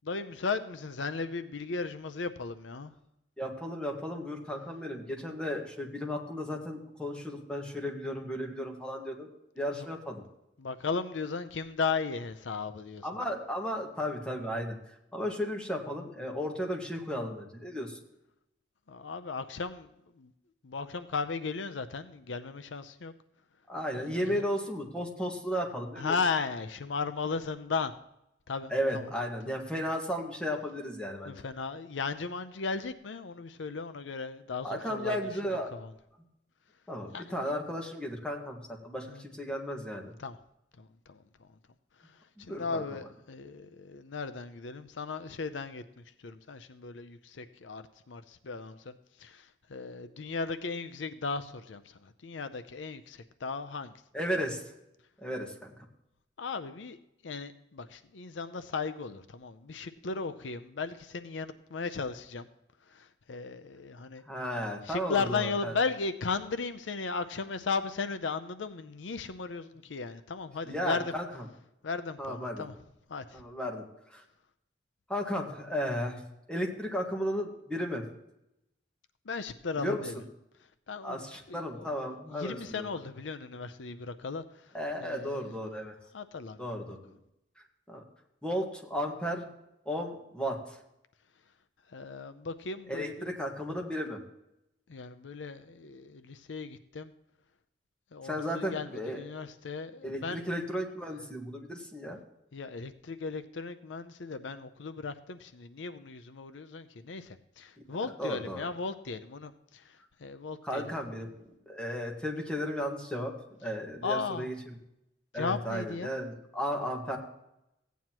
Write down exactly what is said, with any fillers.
Dayı müsait misin? Seninle bir bilgi yarışması yapalım ya. Yapalım yapalım, buyur kankam benim. Geçen de şöyle bilim hakkında zaten konuşuyorduk. Ben şöyle biliyorum böyle biliyorum falan diyordum. Bir yarışma yapalım. Bakalım diyorsan kim daha iyi hesabı diyorsun. Ama ama tabii tabii aynen. Ama şöyle bir şey yapalım. E, ortaya da bir şey koyalım bence. Ne diyorsun? Abi akşam bu akşam kahveye geliyorsun zaten. Gelmeme şansın yok. Aynen. Yemeğin olsun mu? Tost tostlu da yapalım. Ne diyorsun? He, şımarmalısından. Tabii. Evet Tamam. aynen. Yani fenasal bir şey yapabiliriz yani bence. Fena. Yancı mancı gelecek mi? Onu bir söyle, ona göre daha zor Hakan sorular gelince düşüneyim kafamda. tamam. Bir tane arkadaşım gelir kankam zaten. Başka kimse gelmez yani. Tamam. Tamam tamam tamam tamam. Şimdi Buyur abi kankam hadi. eee, nereden gidelim? Sana şeyden gitmek istiyorum. Sen şimdi böyle yüksek artist martist bir adamsın. Eee, dünyadaki en yüksek dağ soracağım sana. Dünyadaki en yüksek dağ hangisi? Everest. Everest kankam. Abi bir yani bak şimdi insanda saygı olur, tamam mı? Bir şıkları okuyayım. Belki seni yanıltmaya çalışacağım. Eee, hani Ha, tamam o şıklardan zaman yolu kankam. belki kandırayım seni, akşam hesabı sen öde, anladın mı? Niye şımarıyorsun ki yani? Tamam hadi, Ya verdim. kankam. Verdim Tamam puanı, hadi. tamam. Hadi. Tamam verdim. Hakan, eee, elektrik akımının birimi. Ben şıkları Biliyor alayım. musun? Ben o- Az şıklarım tamam. yirmi Arasın sene oldu bunu. biliyorsun üniversiteyi bırakalı. Eee doğru doğru Eee evet. Hatırlamıyorum Doğru doğru. bakalım. Tamam. Volt, amper, ohm, watt. Eee, bakayım bu, Elektrik akımının birimi. yani böyle e, liseye gittim. E, Sen Ondan sonra zaten gelmedi eee, üniversiteye. elektrik Ben elektronik mühendisliği bunu bilirsin ya. ya elektrik elektronik mühendisi de ben okulu bıraktım şimdi. Niye bunu yüzüme vuruyorsun ki? Neyse. Ha, Volt doğru diyelim ya. doğru. Volt diyelim onu. E, volt diyelim. Kankam benim. Eee, tebrik ederim, yanlış cevap. Eee, diğer Aa, soruya geçeyim. Evet cevap neydi aynen. ya? Yani, a- amper.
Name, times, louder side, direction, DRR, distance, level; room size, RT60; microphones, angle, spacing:
voice 1, 0.0-2.9 9.8-9.9 10.6-13.0 18.9-19.9 20.2-20.3 20.6-23.1 23.9-24.5 26.0-27.9 28.5-29.1 31.2-35.2 35.7-35.9 37.1-37.5 39.1-39.2 40.2-40.4 40.8-41.5 42.0-53.9 56.4-57.0 57.2-62.5 62.9-64.2 64.8-71.1 71.8-72.7 73.1-73.4 79.3-80.2 80.9-81.2 81.5-81.9 82.3-84.7 85.0-85.5 86.1-86.8 91.9-93.3 94.9-97.1 98.1-100.4 102.5-110.8 114.0-114.5 115.3-116.1, left 4 dB, 80° left, 11 dB, 0.6 m, -36 dB
voice 2, 3.4-9.3 9.5-10.2 13.0-14.8 15.1-18.0 23.7-26.2 28.7-31.3 34.6-35.7 36.9-40.1 42.4-42.8 54.1-54.6 55.2-55.7 64.3-65.7 70.6-71.4 72.2-72.7 73.3-74.2 75.1-76.2 76.5-78.0 79.8-80.0 81.0-82.8 84.7-85.9 86.6-87.1 87.9-88.0 88.4-89.5 89.8-90.8 92.9-94.2 98.2-99.2 100.0-102.2 108.2-108.6 110.6-111.3 111.6-113.3 113.6-114.7 115.3-117.2, equal, 5° left, 1 dB, 1.6 m, -34 dB
15.5 x 9.3 x 3.0 m, 0.84 s
head